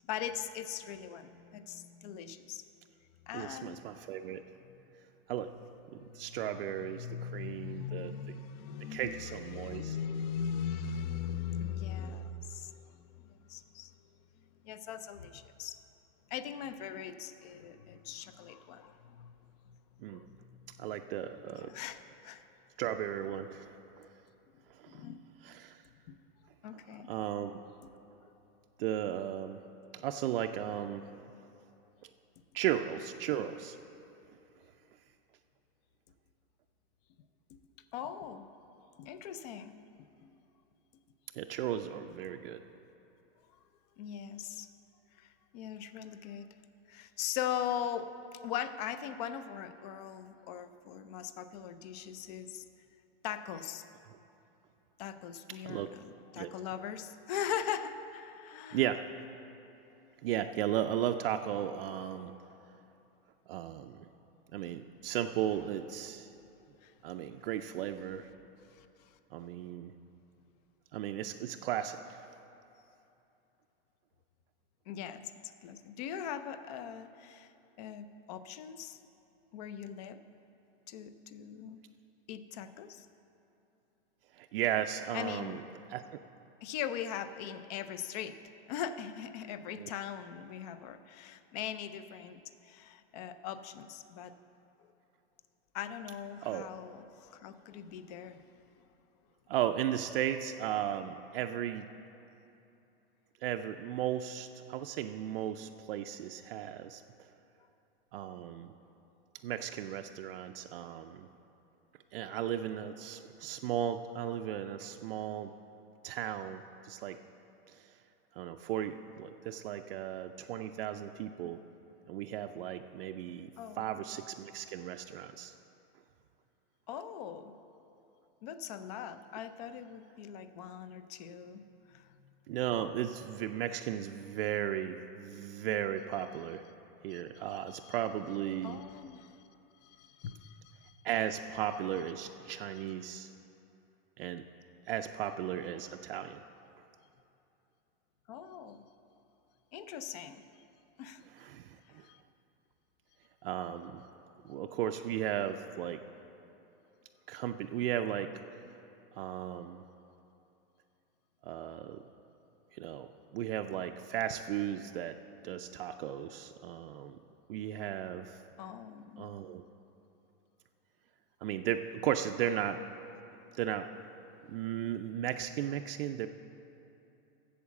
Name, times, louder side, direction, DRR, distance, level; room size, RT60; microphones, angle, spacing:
voice 1, 0.0-2.6 3.3-3.8 4.6-4.8 6.3-13.9 14.6-15.8 16.3-19.3 19.6-19.8 20.1-20.8 21.5-22.0 22.2-22.4 24.9-25.2 26.1-26.2 26.6-27.1 27.8-27.9 37.5-37.6 37.9-38.5 39.0-39.7 40.2-40.4 44.0-44.7 45.2-46.5 46.9-52.6 53.2-53.8 55.0-58.8 66.8-66.9 68.7-69.1 74.9-77.5 77.8-79.0 79.5-80.2 80.9-81.8 82.3-83.1 85.1-85.6 86.6-88.4 88.7-94.3 95.7-98.5 123.6-123.9 126.9-127.5 128.4-131.6 131.9-132.2 137.1-137.2 137.7-137.9 138.6-139.4 139.8-140.9 148.3-148.9 149.7-150.4 151.0-151.2 151.9-152.2 168.6-169.3, left 9 dB, 40° left, 12 dB, 0.5 m, -40 dB
voice 2, 3.3-4.4 5.3-5.5 5.9-8.1 8.9-10.0 20.0-20.2 20.8-21.7 22.8-24.1 24.7-25.0 25.4-25.8 26.9-27.6 28.8-29.6 29.9-31.1 32.0-32.1 32.5-33.8 41.4-42.6 55.6-55.9 56.4-56.5 58.7-59.1 60.2-62.3 63.5-64.1 64.5-66.3 67.0-68.3 69.3-69.9 70.9-72.2 84.3-85.6 85.9-86.0 89.8-89.9 96.4-96.7 99.5-101.9 103.4-107.0 108.1-108.7 109.4-111.3 112.1-115.5 116.0-117.2 117.7-117.9 118.4-121.6 122.1-125.5 132.5-136.6 137.0-138.8 141.0-143.3 144.2-144.4 144.9-146.4 151.4-152.1 153.4-154.0 154.4-156.0 157.3-158.4 159.1-159.8 161.4-162.0 162.7-165.2 165.4-167.2 167.5-168.4 169.2-169.6 171.4-172.8 173.6-173.9 174.5-176.3, right 11 dB, 65° right, 6 dB, 0.4 m, -35 dB
8.5 x 7.2 x 7.2 m, 2.8 s
supercardioid pair, 155°, 30 cm